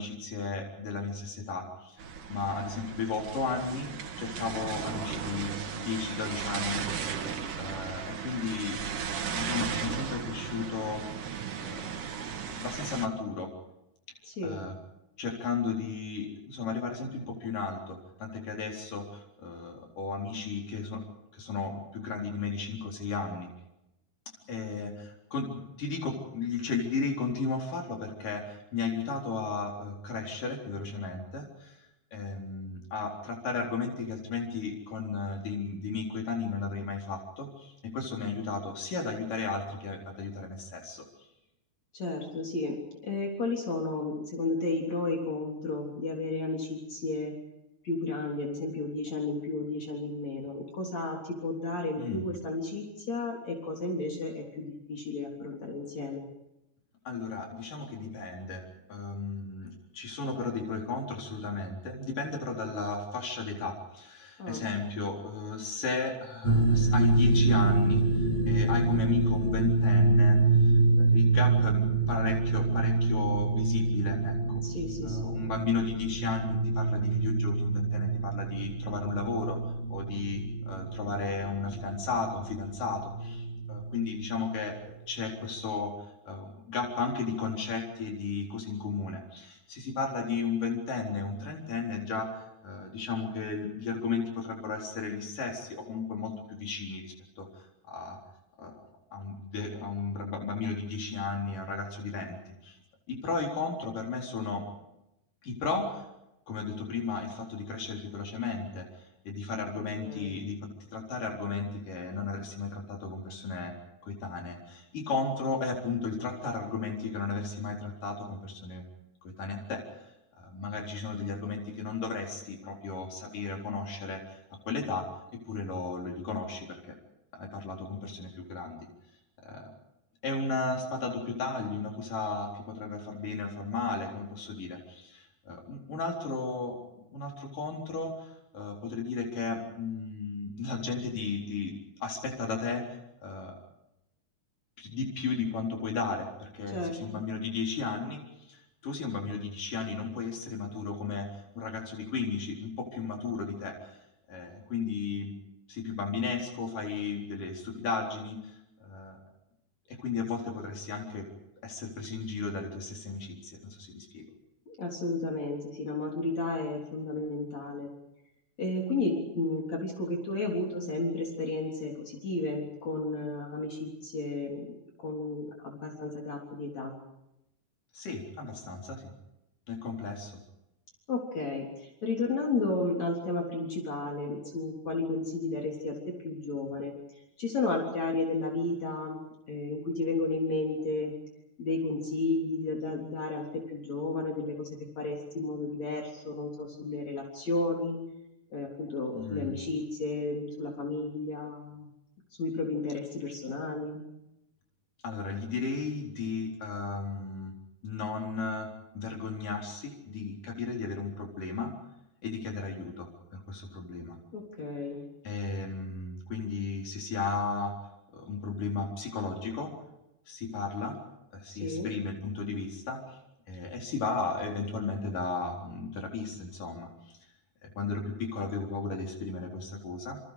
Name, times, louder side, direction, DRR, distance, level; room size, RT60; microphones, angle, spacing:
voice 1, 0.0-2.0 2.3-6.8 7.2-7.3 7.6-8.8 9.3-11.1 11.6-11.9 12.6-13.5 14.4-14.7 15.2-21.0 21.3-23.5 24.5-31.8 32.1-41.0 52.0-52.2 57.1-74.6 75.0-79.6 79.9-98.2 98.6-102.8 103.1-104.7 105.4-106.1 106.5-110.6 110.9-113.7 114.0-118.8 119.2-120.1 120.4-125.1 125.5-126.9 127.3-128.8 129.4-129.7 130.2-136.8 137.1-143.6 144.8-154.0 154.3-155.4 155.7-159.2 159.9-161.3 161.6-164.2 177.9-179.1 179.7-180.3 199.1-199.6 205.0-207.5 207.8-211.7 212.2-214.2 215.2-217.8 218.1-219.7 220.3-221.0 221.3-223.2 223.5-227.2 227.6-230.2, left 4 dB, 85° left, 0 dB, 5.8 m, -34 dB
sound 1, 2.0-13.1, right 7 dB, 75° right, 3.4 m, -36 dB
voice 2, 14.3-14.6 41.9-47.4 47.8-56.3 64.4-64.6 74.6-75.4 110.0-110.3 146.7-147.2 164.7-167.9 168.6-177.0 181.1-186.9 187.4-189.2 189.5-191.1 191.6-194.7 195.0-198.0 198.5-201.9 202.4-204.0 214.3-215.1 221.5-221.9, left 3 dB, 55° left, 0 dB, 4.8 m, -33 dB
sound 2, 66.4-84.7, right 3 dB, 10° left, 2.6 m, -26 dB
29.0 x 28.0 x 5.1 m, 0.88 s
omnidirectional pair, 3.7 m